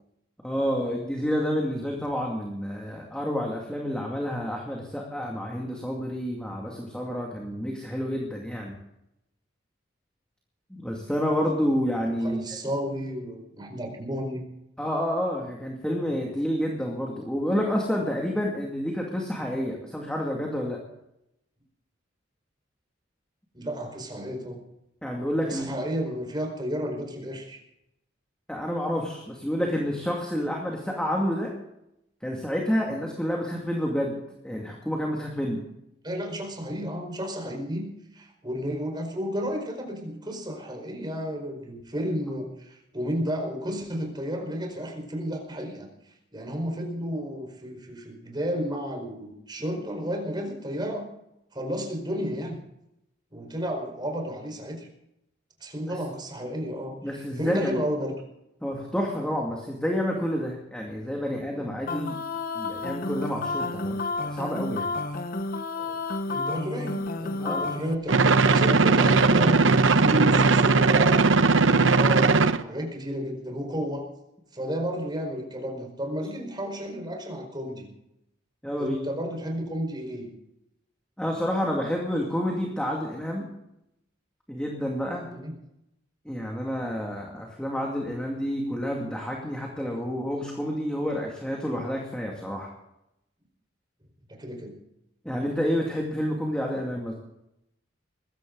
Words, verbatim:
اه، الجزيرة ده بالنسبة لي طبعا من آه، أروع الأفلام اللي عملها أحمد السقا مع هند صبري مع باسم سمرة. كان ميكس حلو جدا يعني. بس أنا برضو يعني. وخالد الصاوي واحمد عبد المغني. اه اه اه كان فيلم تقيل جدا برضو، وبيقول لك أصلا تقريبا إن دي كانت قصة حقيقية، بس أنا مش عارف ده بجد ولا لأ. لا، قصه حقيقيه طبعا. يعني بيقول لك قصه إن. حقيقيه بما فيها الطياره اللي جت في الاخر. أنا ما أعرفش، بس بيقول لك إن الشخص اللي أحمد السقا عامله ده كان ساعتها الناس كلها بتخاف منه بجد، يعني الحكومة كانت بتخاف منه. اي لا، شخص حقيقي، اه شخص حقيقي. وإن- والأف- والجرايد كتبت القصه الحقيقيه للفيلم. ومين بقى، وقصه الطياره اللي جت في اخر الفيلم ده حقيقه. يعني هم فضلوا في في في الجدال مع الشرطه لغايه ما جت الطياره، خلصت الدنيا يعني. وطلع وقبضوا عليه ساعتها. بس الفيلم طبعا بس قصه حقيقيه، اه. بس الفيلم ده حلو ازاي؟ قوي برضه. هو تحفة طبعا، بس ازاي يعمل كل ده؟ يعني ازاي بني آدم عادي يعمل كل ده مع الشرطة؟ فاهم؟ صعب قوي يعني. امبراطوريه اه. الامبراطوريه بتاعتهم ساعتها فلوس وسلطه وحاجات كتيره جدا وقوه. فده برضه يعمل الكلام ده. طب ما تيجي نتحول شويه من الاكشن على الكوميدي. يلا انت بينا. برضه تحب كوميدي ايه؟ انا صراحة انا بحب الكوميدي بتاع عادل امام جدا بقى. مم. يعني انا افلام عادل امام دي كلها بتضحكني، حتى لو هو هو مش كوميدي، هو رياكشناته لوحدها كفاية بصراحة. ده كده كده. يعني انت ايه بتحب فيلم كوميدي عادل امام مثلا؟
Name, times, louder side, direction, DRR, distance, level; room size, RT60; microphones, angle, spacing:
voice 1, 0.4-8.8 10.7-12.4 14.8-20.8 25.0-25.7 28.5-31.6 32.2-35.6 55.9-56.0 57.0-57.8 58.6-62.2 62.5-64.0 64.2-64.9 67.4-67.7 78.6-79.0 81.2-83.5 84.5-85.3 86.2-92.7 95.2-97.1, equal, 5° left, -1 dB, 2.4 m, -29 dB
voice 2, 12.2-14.4 23.5-24.6 25.5-27.6 36.0-37.9 38.1-45.9 46.3-51.1 51.5-52.6 53.3-54.9 55.6-58.2 61.5-61.7 65.7-66.0 66.3-69.6 70.0-74.1 74.5-77.9 78.8-80.3 85.3-85.6 94.3-94.7, equal, 20° right, 1 dB, 4.9 m, -32 dB
sound 1, 61.9-67.9, left 3 dB, 45° left, 1.0 m, -31 dB
sound 2, 68.1-72.6, right 4 dB, 70° right, 0.8 m, -19 dB
21.0 x 15.5 x 4.0 m, 0.83 s
head